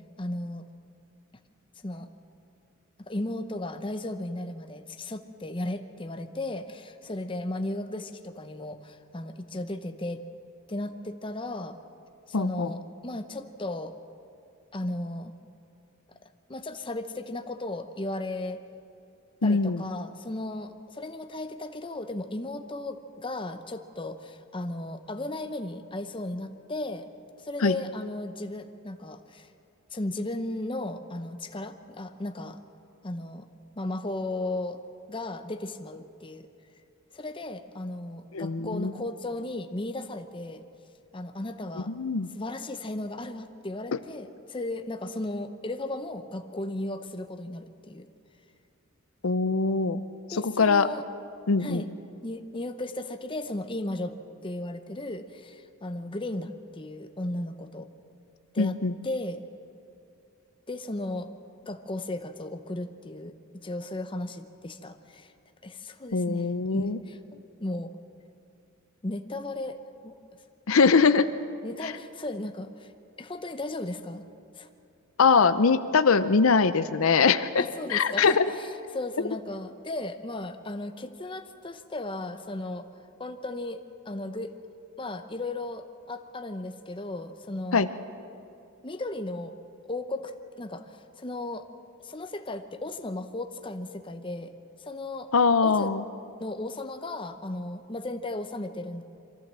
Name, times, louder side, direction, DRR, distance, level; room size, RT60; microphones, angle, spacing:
voice 1, 0.2-0.6 1.8-2.1 3.1-10.2 10.7-11.8 12.3-13.9 14.7-15.3 16.5-18.6 19.4-27.1 27.4-29.5 29.9-32.6 33.0-33.5 33.8-34.8 35.1-36.5 37.1-40.6 41.1-41.9 42.3-48.1 50.3-51.0 51.6-51.9 52.2-54.2 54.4-57.9 58.5-58.8 59.0-59.4 60.7-61.3 61.6-65.3 65.6-66.5 66.7-67.2 67.6-68.0 69.0-69.8 70.0-70.1 71.6-72.9 73.2-74.2 74.5-74.7 77.6-82.9 83.2-83.8 84.0-84.5 85.0-87.9 88.8-89.5 89.9-91.6 92.0-94.5 94.8-95.3 95.6-95.9 96.4-99.0, left 2 dB, 25° left, 8 dB, 0.8 m, -35 dB
voice 2, 12.3-12.7 19.4-19.8 27.6-27.8 38.3-38.9 41.8-42.3 49.2-50.0 50.3-50.9 51.5-51.8 58.6-58.9 66.1-67.0 70.7-71.3 71.8-71.9 75.2-78.5 87.7-87.9 95.3-96.0, left 4 dB, 85° left, 12 dB, 0.7 m, -22 dB
23.5 x 15.0 x 7.6 m, 2.5 s
head